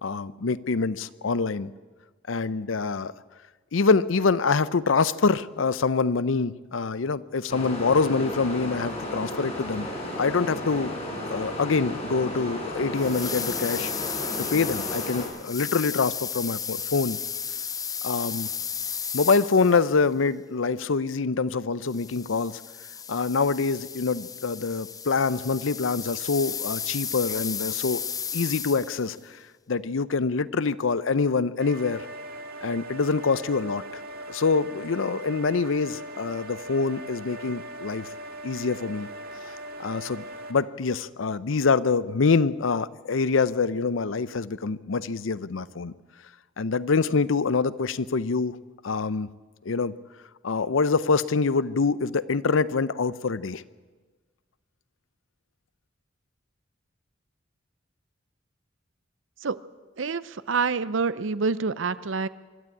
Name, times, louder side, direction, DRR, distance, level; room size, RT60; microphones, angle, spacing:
voice 1, 0.0-1.7 2.3-3.1 3.7-9.9 10.2-11.0 11.3-13.9 14.5-17.2 18.0-18.5 19.1-22.6 23.1-28.0 28.3-29.4 29.7-32.1 32.6-33.8 34.3-38.1 38.4-39.1 39.8-45.9 46.6-49.3 49.6-49.9 50.4-53.6, left 4 dB, 85° left, 17 dB, 0.6 m, -25 dB
sound 1, 7.5-15.2, left 1 dB, 35° left, 5.9 m, -34 dB
sound 2, 13.0-20.0 21.9-29.1, left 7 dB, 20° left, 0.5 m, -34 dB
sound 3, 31.6-40.5, right 1 dB, 50° right, 2.1 m, -40 dB
voice 2, 60.0-62.3, right 4 dB, 70° right, 16 dB, 0.7 m, -27 dB
24.0 x 12.5 x 8.6 m, 1.4 s
head